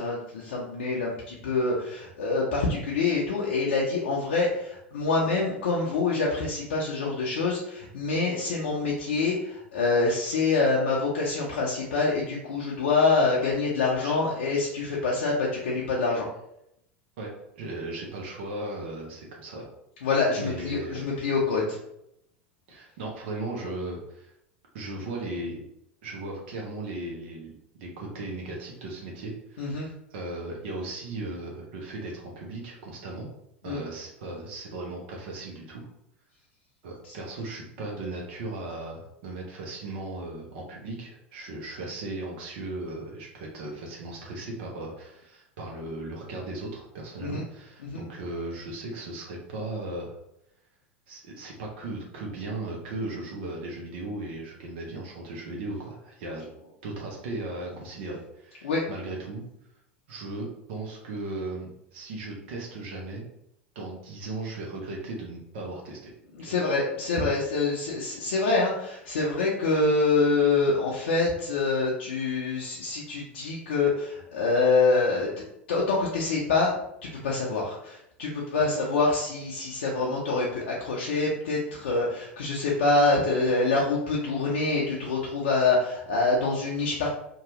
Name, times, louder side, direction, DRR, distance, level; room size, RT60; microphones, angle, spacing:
voice 1, 0.0-16.3 20.0-21.8 29.6-29.9 33.7-33.8 37.0-37.1 47.2-47.4 47.8-48.0 58.6-58.8 66.4-75.3 75.7-76.7 77.0-87.1, left 3 dB, 70° left, -3 dB, 0.5 m, -26 dB
voice 2, 17.6-19.6 20.4-21.1 22.7-24.3 24.7-25.6 26.0-27.5 27.8-33.3 33.6-35.9 36.8-50.1 51.1-56.4 56.8-59.4 60.1-63.2 63.7-66.1 66.4-66.5 78.6-78.7, right 2 dB, 60° right, -1 dB, 0.7 m, -37 dB
2.8 x 2.3 x 2.9 m, 0.78 s
figure-of-eight pair, 85°, 7 cm